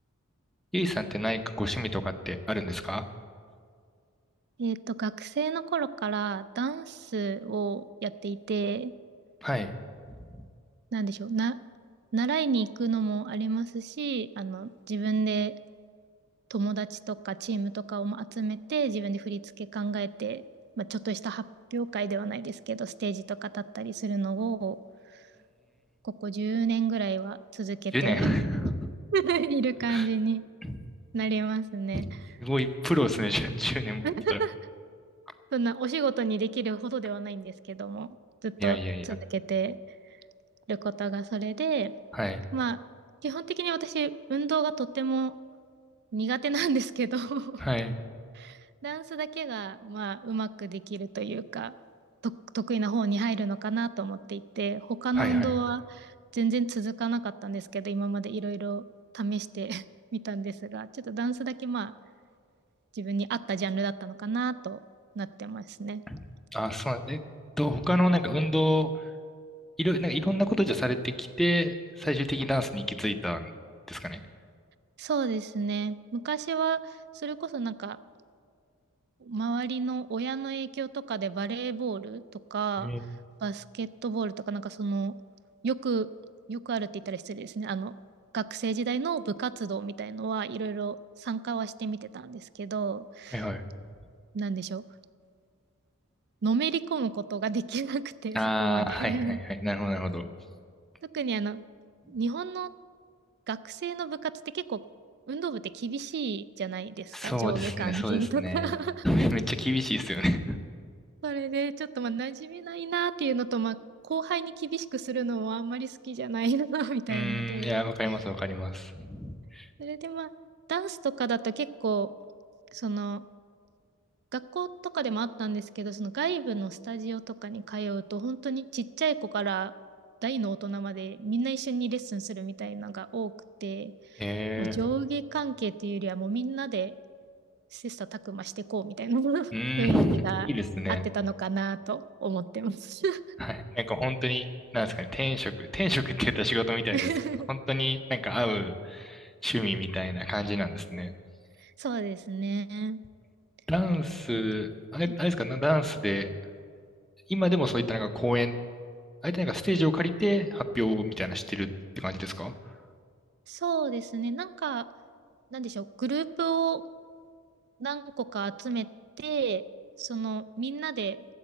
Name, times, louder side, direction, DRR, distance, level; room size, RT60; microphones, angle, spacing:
voice 1, 0.7-3.0 9.4-9.7 10.1-10.2 27.9-28.9 29.9-30.1 31.9-32.0 32.4-34.4 38.6-39.0 42.1-42.4 47.6-47.9 55.2-55.5 66.1-66.2 66.5-67.2 67.6-69.0 69.8-73.5 73.9-74.2 82.8-83.0 93.3-93.6 98.3-100.3 107.1-108.7 109.0-110.6 117.1-119.7 134.2-134.8 139.5-141.0 143.4-144.5 144.7-147.1 147.5-151.1 153.7-156.3 157.3-158.5 159.2-161.7 162.0-162.5, equal, ahead, 7 dB, 0.6 m, -29 dB
voice 2, 4.6-8.9 10.9-11.6 12.1-15.5 16.5-20.4 20.8-21.4 21.7-24.8 26.0-28.4 29.1-30.4 31.1-32.1 34.0-34.5 35.5-38.1 38.4-38.8 39.0-39.8 40.7-41.9 42.5-42.8 43.2-45.3 46.1-47.6 48.3-51.7 52.2-58.8 59.1-59.8 60.1-61.9 62.9-64.8 65.2-66.0 75.0-77.0 77.2-78.0 79.2-82.2 82.5-82.9 83.4-85.1 85.6-86.1 86.5-87.9 88.3-93.5 94.3-94.8 96.4-99.4 101.1-101.6 102.1-102.7 103.5-104.8 105.3-109.0 111.2-113.8 114.0-117.8 119.8-120.3 120.7-122.1 122.7-123.2 124.3-129.7 130.2-133.3 133.6-133.9 134.6-137.0 137.7-139.5 139.8-140.5 140.9-143.2 146.9-147.5 151.6-153.0 154.3-154.4 155.1-155.2 163.5-164.8 165.5-166.8 167.8-168.9 169.2-169.7 170.0-171.2, right 5 dB, 50° right, 16 dB, 0.4 m, -31 dB
13.0 x 7.9 x 8.0 m, 2.1 s
head